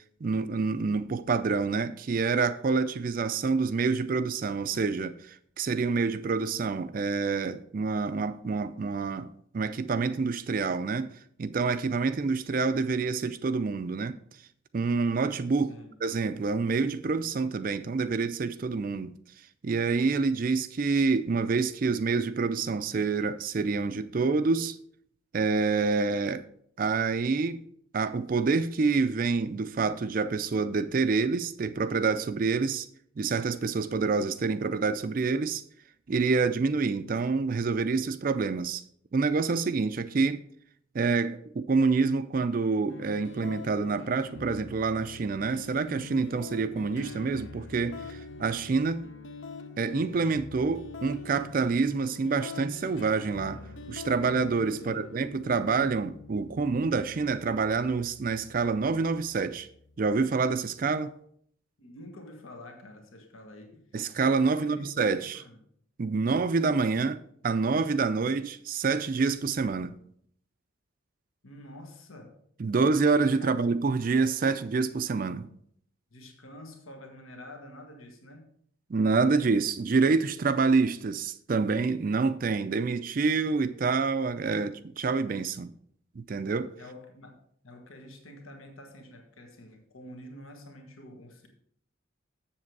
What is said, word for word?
no, no, por padrão, né? Que era a coletivização dos meios de produção, ou seja, o que seria um meio de produção? É uma, uma, uma, uma, um equipamento industrial, né? Então, o equipamento industrial deveria ser de todo mundo, né? Um notebook, Sim. por exemplo, é um meio de produção também, então deveria ser de todo mundo. E aí ele diz que, uma vez que os meios de produção ser- seriam de todos, é, aí a- o poder que vem do fato de a pessoa deter eles, ter propriedade sobre eles, de certas pessoas poderosas terem propriedade sobre eles, iria diminuir. Então, resolveria esses problemas. O negócio é o seguinte, aqui é, o comunismo, quando é implementado na prática, por exemplo, lá na China, né? Será que a China então seria comunista mesmo? Porque a China é, implementou um capitalismo assim bastante selvagem lá. Os trabalhadores, por exemplo, trabalham. O comum da China é trabalhar no- na escala novecentos e noventa e sete. Já ouviu falar dessa escala? Nunca ouvi falar, cara, essa escala aí. Escala novecentos e noventa e sete. Funciona. Nove da manhã a nove da noite, sete dias por semana. Nossa! Doze horas de trabalho por dia, sete dias por semana. Descanso, folga remunerada, nada disso, né? Nada disso. Direitos trabalhistas também não tem. Demitiu e tal, é, tchau e bênção. Entendeu? É o que, ma- é o que a gente tem que também estar ciente, né? Porque, assim, comunismo não é somente o, o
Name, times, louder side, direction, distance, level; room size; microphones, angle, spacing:
voice 1, 0.2-11.1 11.4-14.2 14.7-15.7 16.0-19.1 19.6-24.8 25.3-26.4 26.8-27.6 27.9-32.9 33.2-35.6 36.1-38.8 39.1-40.4 40.9-49.1 49.8-53.6 53.9-59.7 60.0-61.1 63.9-65.4 66.0-70.0 72.6-75.5 78.9-85.8 86.2-86.7, right 4 dB, 40° right, 0.4 m, -27 dB
voice 2, 15.5-16.0 54.8-55.0 61.8-63.8 64.5-64.8 65.1-65.6 71.4-72.4 73.4-73.5 76.1-78.5 86.8-87.4 87.6-91.5, left 1 dB, 85° left, 1.5 m, -48 dB
sound 1, 42.9-60.9, left 4 dB, 65° left, 0.7 m, -45 dB
7.4 x 7.3 x 4.6 m
head